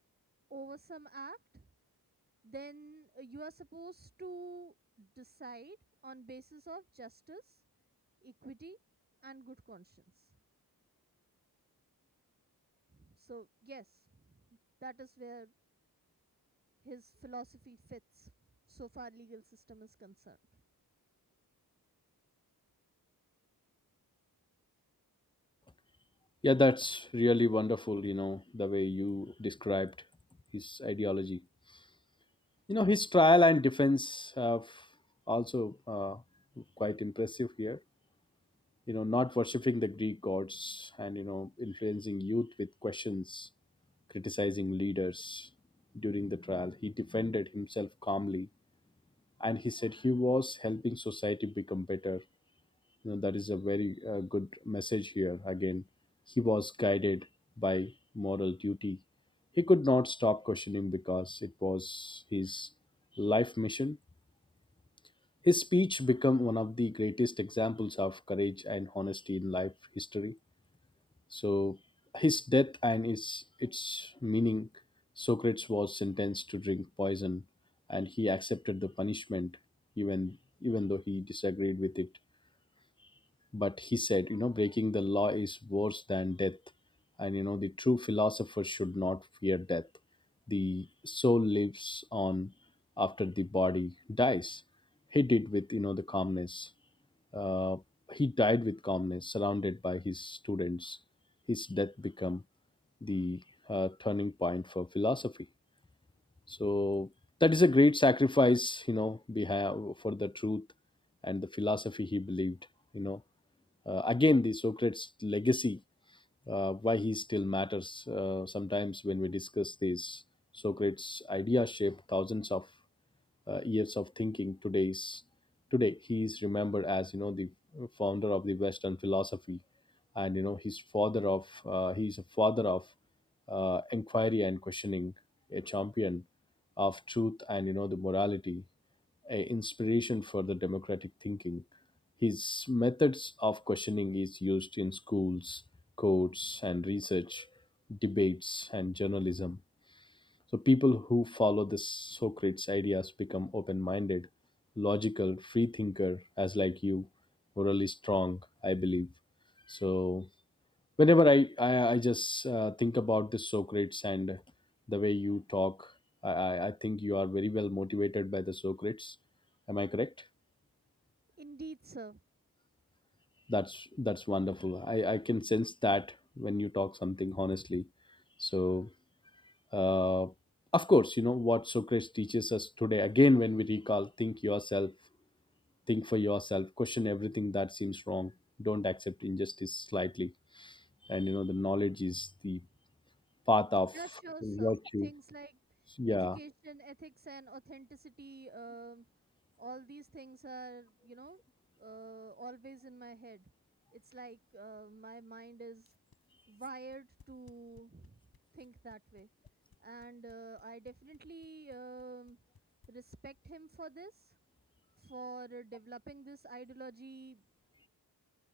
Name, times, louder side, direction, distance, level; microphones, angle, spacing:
voice 1, 0.5-1.7 2.4-5.8 6.0-7.6 8.2-8.8 9.2-10.3 13.0-14.1 14.8-15.5 16.8-18.3 18.7-20.4 171.4-172.2 193.9-199.0 199.6-201.4 201.8-203.4 203.9-205.9 206.5-208.2 208.5-209.3 209.8-212.4 212.9-214.4 215.0-217.4, right 3 dB, 25° right, 1.9 m, -48 dB
voice 2, 26.4-29.9 30.5-31.4 32.7-34.9 35.3-36.2 36.8-37.8 38.9-43.5 44.1-45.5 45.9-48.5 49.4-52.2 53.0-55.8 56.4-57.3 57.6-59.0 59.5-62.7 63.1-64.0 65.4-70.4 71.3-71.8 72.1-74.7 75.2-77.4 77.9-79.6 80.0-82.1 83.5-86.6 87.2-89.9 90.5-92.5 93.0-94.6 95.1-96.7 97.3-97.8 98.1-101.0 101.5-102.4 103.0-105.3 106.5-107.1 107.4-110.7 111.2-112.6 112.9-113.2 113.9-115.8 116.5-120.2 120.5-122.7 123.5-125.2 125.7-129.6 130.2-132.9 133.5-135.1 135.5-136.2 136.8-138.6 139.2-141.6 142.2-145.6 146.0-147.5 147.9-149.6 150.5-154.3 154.8-157.1 157.6-159.1 159.7-160.3 161.0-164.4 164.9-165.9 166.2-169.2 169.7-170.1 173.5-177.9 178.4-178.9 179.7-180.3 180.7-184.9 185.9-188.3 188.6-190.8 191.0-192.6 193.5-193.9 194.4-195.1 196.0-196.4, left 2 dB, 15° left, 0.5 m, -31 dB
sound 1, 205.8-213.7, left 6 dB, 65° left, 2.5 m, -62 dB
wide cardioid pair, 115°, 39 cm